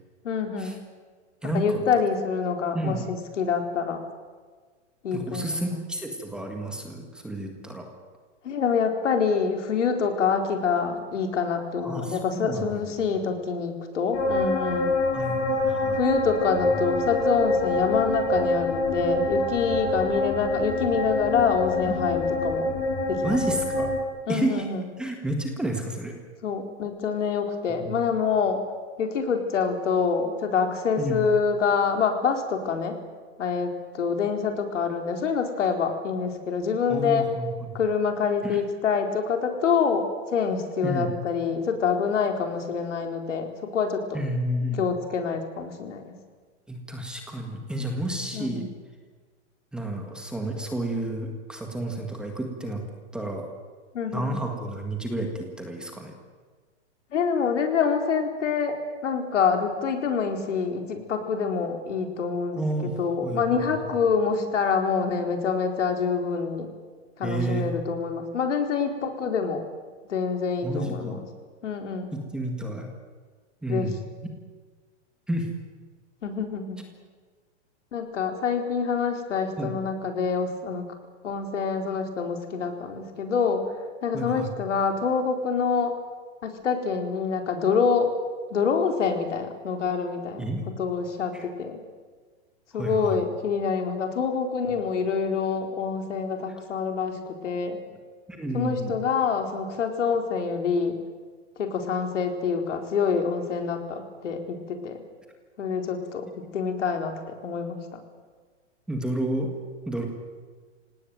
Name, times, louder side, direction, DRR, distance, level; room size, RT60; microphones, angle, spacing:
voice 1, 0.2-0.8 1.5-4.0 5.0-5.8 8.4-14.9 15.9-22.7 23.1-23.4 24.3-24.9 26.4-28.7 29.0-33.0 33.4-37.3 37.7-44.2 44.8-46.1 48.3-48.7 53.9-54.4 57.1-58.8 59.0-66.7 67.2-69.6 70.0-71.2 71.6-72.1 73.7-73.9 76.2-76.9 77.9-81.0 81.2-86.0 86.4-88.1 88.5-90.4 90.8-91.8 92.7-97.8 98.5-101.0 101.6-105.0 105.6-106.3 106.5-108.0, left 6 dB, 90° left, 4 dB, 4.5 m, -26 dB
voice 2, 1.4-1.8 2.7-3.0 5.1-7.9 11.8-12.8 15.1-16.0 23.2-23.9 24.3-24.7 25.0-26.1 27.7-28.0 31.0-31.2 36.9-37.8 38.4-38.6 40.8-41.1 44.1-44.9 46.7-48.6 49.7-52.9 53.1-53.5 54.1-56.1 62.5-63.9 67.2-67.7 70.6-71.2 72.1-72.9 73.6-74.0 75.3-75.5 79.6-79.7 84.1-84.5 90.4-90.6 91.3-91.5 92.7-93.2 98.3-98.9 108.9-109.5 109.9-110.1, right 1 dB, ahead, 3 dB, 1.7 m, -30 dB
sound 1, 14.1-24.0, left 1 dB, 30° left, 6.2 m, -26 dB
26.5 x 18.0 x 9.3 m, 1.5 s
hypercardioid pair, 175°, 35 cm